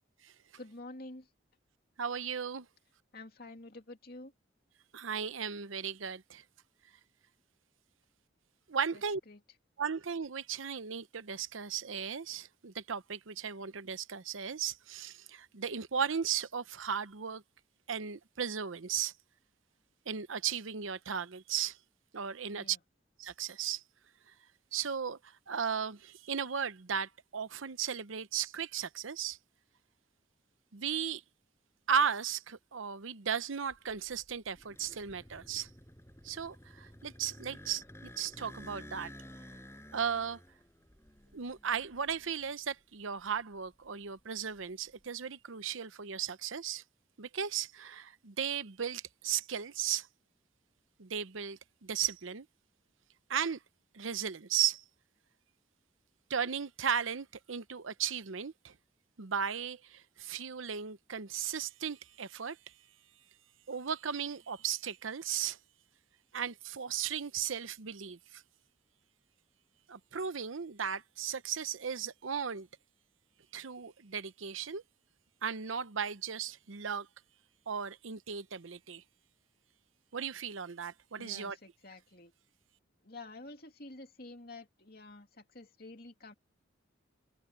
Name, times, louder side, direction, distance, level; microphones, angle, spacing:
voice 1, 0.6-1.3 3.1-4.3 8.9-9.4 22.5-22.8 81.2-82.3 83.0-86.3, left 2 dB, 50° left, 2.8 m, -49 dB
voice 2, 2.0-2.7 4.9-6.4 8.7-9.2 9.8-17.4 17.9-19.1 20.1-21.8 22.1-22.8 23.2-23.8 24.7-29.4 30.7-31.2 31.9-35.7 36.2-39.1 39.5-39.6 39.9-40.4 41.3-46.8 47.2-50.1 51.0-52.5 53.3-53.6 53.9-54.8 56.3-58.7 59.2-62.6 63.7-65.6 66.3-68.4 69.9-72.7 73.5-74.8 75.4-77.1 77.7-79.0 80.1-81.6, right 7 dB, 85° right, 0.8 m, -36 dB
sound 1, 33.7-42.7 43.2-45.0, left 1 dB, 15° left, 6.3 m, -53 dB
head